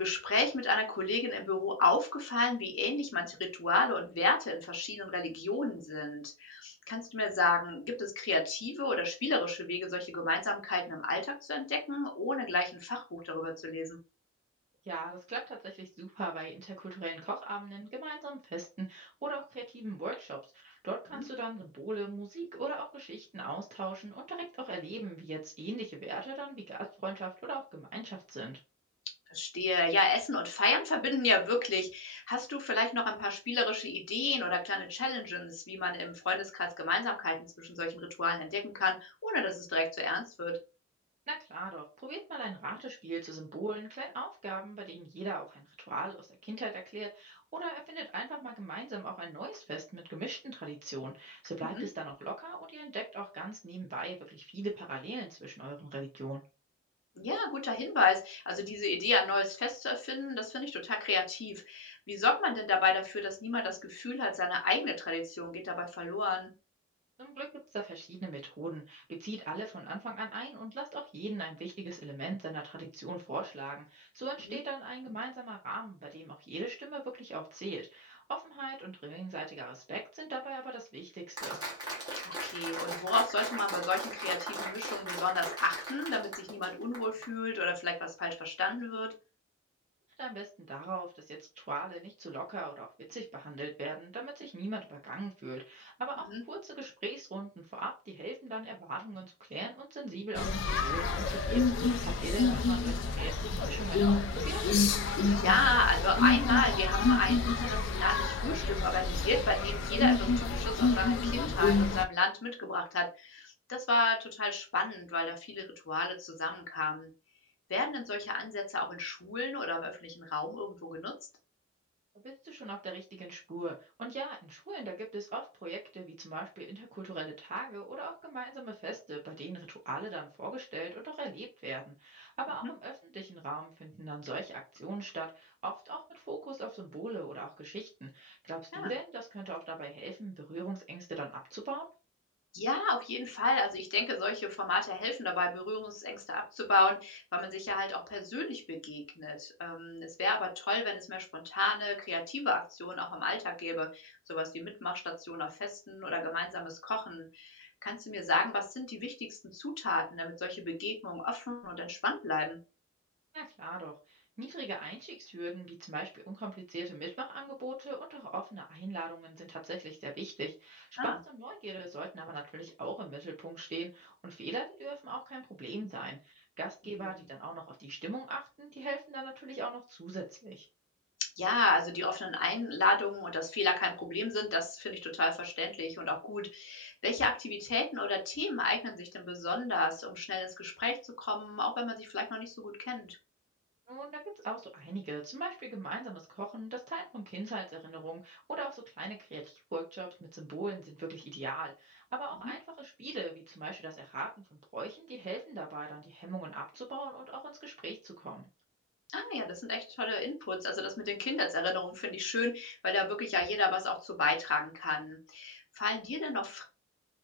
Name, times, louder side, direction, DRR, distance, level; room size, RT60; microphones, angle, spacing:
voice 1, 0.0-14.0 21.1-21.2 29.3-40.6 51.7-51.8 57.2-66.5 74.4-74.6 82.2-89.1 96.3-96.4 102.3-102.6 105.1-117.1 117.7-121.1 132.6-132.7 138.7-138.9 142.5-162.6 171.0-171.1 181.4-193.2 209.1-216.6, left 3 dB, 90° left, 3 dB, 0.8 m, -32 dB
voice 2, 14.8-28.6 41.3-56.4 67.2-81.6 90.2-104.7 122.2-141.9 163.3-180.7 193.9-208.4, right 2 dB, 35° right, 0 dB, 0.5 m, -41 dB
Applause, 81.4-87.3, right 1 dB, 20° right, 0.8 m, -39 dB
sound 1, 100.3-112.0, left 4 dB, 70° left, 0.3 m, -29 dB
2.7 x 2.4 x 2.3 m, 0.31 s
head